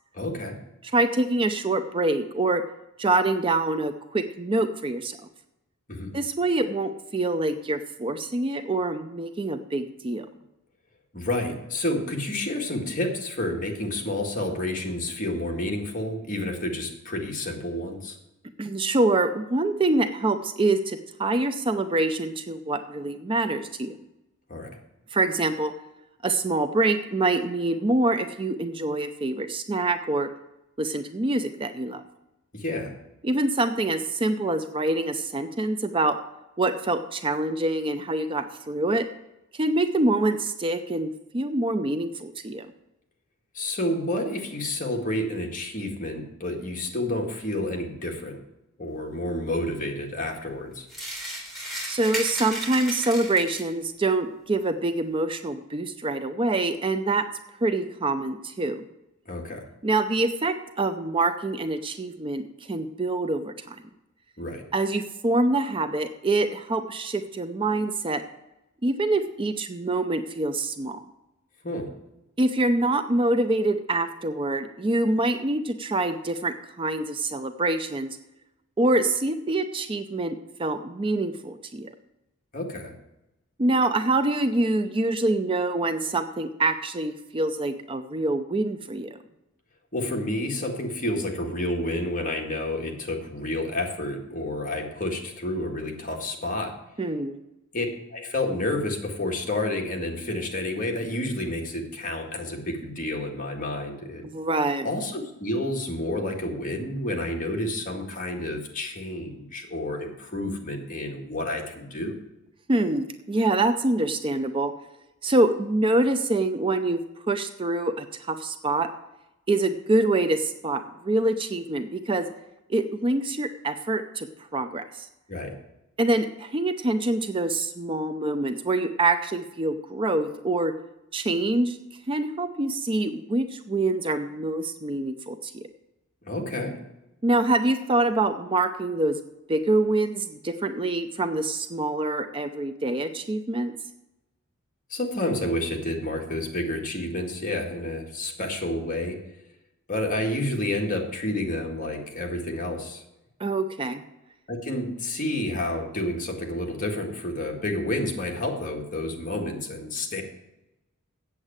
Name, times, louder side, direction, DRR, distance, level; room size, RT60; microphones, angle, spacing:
voice 1, 0.1-0.6 5.9-6.1 11.1-18.2 24.5-24.7 32.5-33.0 43.5-48.4 48.8-50.9 59.3-59.7 64.4-64.6 71.6-71.9 82.5-82.9 89.9-96.7 97.7-97.9 98.1-104.2 104.8-112.2 125.3-125.6 136.2-136.8 144.9-149.2 149.9-153.0 154.5-160.2, left 1 dB, 40° left, 1 dB, 1.9 m, -30 dB
voice 2, 0.8-2.6 3.0-5.2 6.1-10.3 18.6-24.0 25.1-25.7 26.2-30.3 30.8-32.0 33.2-36.2 36.6-39.1 39.5-42.7 51.9-57.2 57.6-58.8 59.8-63.8 64.7-68.2 68.8-71.0 72.4-78.2 78.8-81.9 83.6-89.2 97.0-97.4 104.2-104.9 112.7-114.7 115.2-117.0 117.3-118.9 119.5-122.3 122.7-125.1 126.0-130.7 131.1-131.8 132.1-135.6 137.2-139.2 139.5-143.7 153.4-154.0, right 2 dB, 25° right, 9 dB, 0.5 m, -25 dB
sound 1, 50.9-53.8, right 1 dB, ahead, 3.2 m, -34 dB
8.2 x 7.6 x 8.7 m, 0.92 s
head